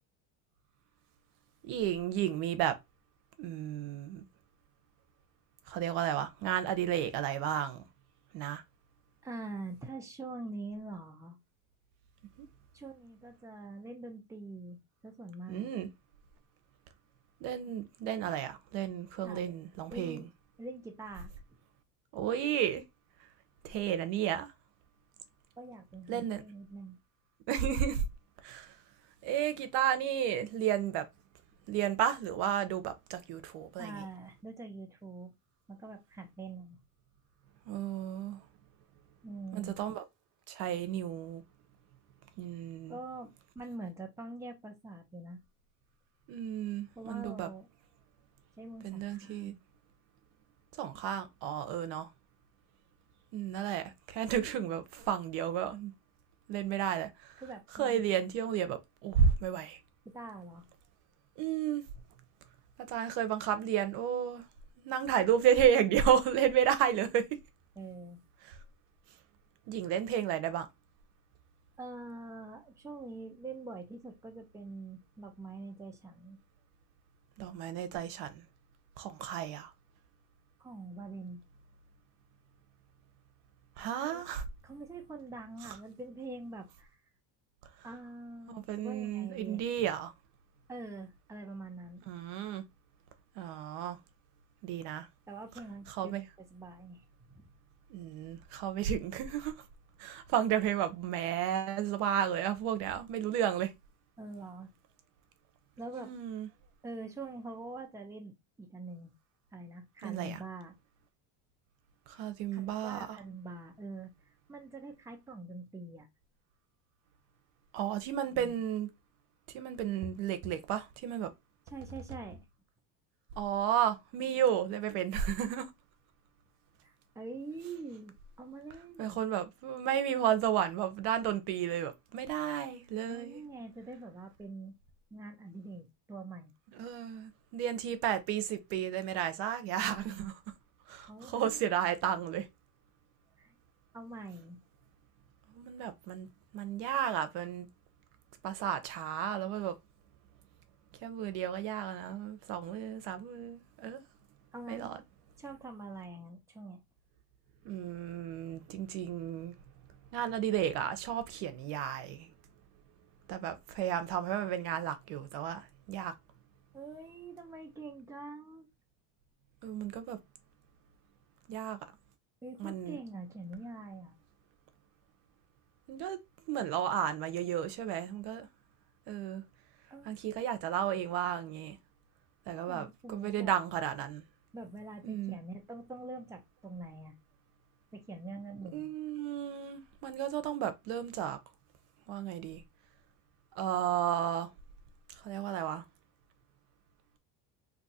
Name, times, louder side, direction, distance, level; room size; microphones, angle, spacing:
voice 1, 1.6-2.7 3.4-4.2 5.7-7.8 8.3-8.6 12.4-12.5 15.5-15.9 17.4-20.2 22.1-22.8 23.6-24.5 26.1-26.4 27.5-28.1 28.4-28.7 29.2-31.1 31.7-33.9 37.7-38.4 39.5-40.0 40.5-41.4 42.4-42.9 46.3-47.5 48.8-49.5 50.8-52.1 53.3-55.9 56.5-57.3 57.8-59.8 61.4-61.9 62.9-64.4 64.8-67.4 69.7-70.7 77.4-78.4 79.0-79.7 83.8-84.4 88.5-90.1 92.1-92.6 93.4-94.0 94.6-95.1 96.0-96.2 97.9-99.5 100.0-103.7 106.0-106.5 110.0-110.4 112.1-113.2 117.7-118.9 119.5-121.3 123.4-125.7 129.0-133.4 136.8-140.3 140.9-142.5 145.5-146.3 146.5-147.7 148.4-149.7 151.0-154.0 154.7-155.0 157.6-159.5 160.1-162.3 163.3-166.1 169.6-170.2 171.5-171.8 172.6-173.0 175.9-176.2 176.5-178.5 179.1-179.4 180.1-181.8 182.5-184.2 185.0-185.4 188.7-191.4 192.1-192.6 193.6-194.5 195.2-195.8, right 10 dB, 70° right, 0.8 m, -32 dB
voice 2, 9.2-11.4 12.7-15.7 19.2-19.6 19.9-20.3 20.6-21.3 25.6-27.0 33.8-35.3 35.7-36.8 39.2-39.8 42.9-45.4 47.0-47.7 48.6-49.6 57.4-58.0 60.0-60.7 67.8-68.2 71.8-76.4 80.6-81.4 84.0-84.2 84.6-87.0 87.8-89.9 90.7-92.1 95.3-96.1 96.4-97.0 97.3-97.5 104.2-104.7 105.8-106.1 106.8-109.1 109.5-110.8 112.5-116.1 118.3-118.6 121.7-122.5 126.8-129.2 133.1-134.8 135.1-136.5 141.1-141.6 143.4-143.5 143.9-144.6 154.5-154.9 155.4-156.8 166.7-168.7 172.4-174.2 179.9-180.1 182.6-183.5 184.5-187.2 187.9-188.9, right 3 dB, 5° right, 0.6 m, -45 dB
2.8 x 2.4 x 4.1 m
cardioid pair, 135°, 42 cm